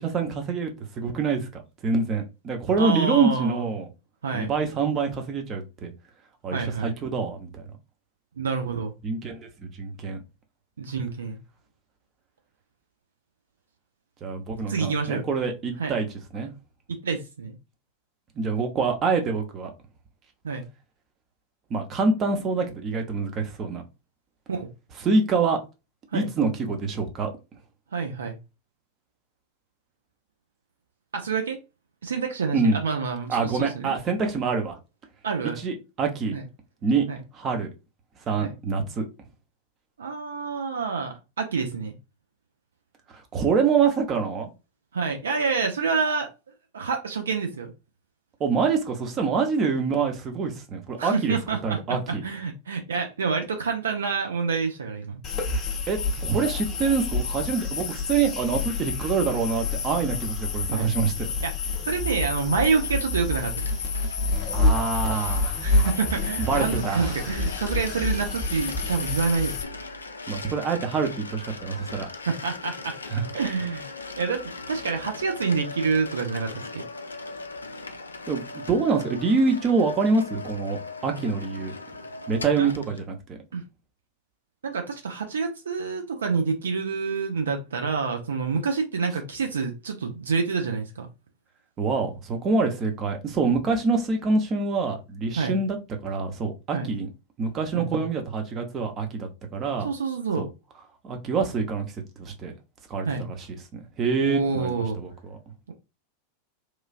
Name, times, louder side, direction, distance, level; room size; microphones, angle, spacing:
voice 1, 0.0-3.9 4.3-5.9 6.4-7.6 9.0-10.2 14.2-16.1 16.3-16.5 18.4-19.7 21.7-23.8 25.0-25.6 26.1-27.3 32.5-32.8 33.3-34.8 35.6-36.3 36.8-37.1 37.3-37.7 38.3-39.0 43.3-44.5 48.4-51.4 51.6-52.2 55.9-61.3 64.5-65.6 66.4-67.1 70.3-72.1 73.1-73.2 78.3-81.7 82.3-83.4 91.8-95.8 96.0-97.1 97.4-99.9 100.4-100.5 101.0-101.9 102.2-102.5 102.9-103.4 103.7-105.1, right 4 dB, 30° right, 0.7 m, -26 dB
voice 2, 2.8-3.6 4.2-4.5 6.5-6.9 8.4-8.9 10.8-11.4 14.7-15.2 15.8-16.0 16.9-17.6 20.4-20.7 24.5-24.7 26.1-26.3 27.9-28.4 31.1-31.6 32.0-33.9 35.2-35.6 36.3-36.4 37.1-37.2 38.4-38.5 40.0-41.9 44.9-46.3 46.7-47.7 51.0-55.2 60.7-60.9 61.4-61.5 61.8-63.6 65.6-69.6 72.2-73.0 73.3-73.9 74.2-76.8 82.6-82.7 83.5-83.6 84.6-91.1 95.4-95.6 96.7-96.9 97.7-98.0 99.8-100.5 103.0-103.3 104.2-105.0, right 5 dB, 70° right, 0.4 m, -27 dB
sound 1, 55.2-69.6, left 3 dB, 30° left, 0.6 m, -28 dB
sound 2, 63.6-83.1, left 3 dB, 75° left, 0.3 m, -39 dB
3.0 x 2.4 x 2.4 m
figure-of-eight pair, 90°, 0 cm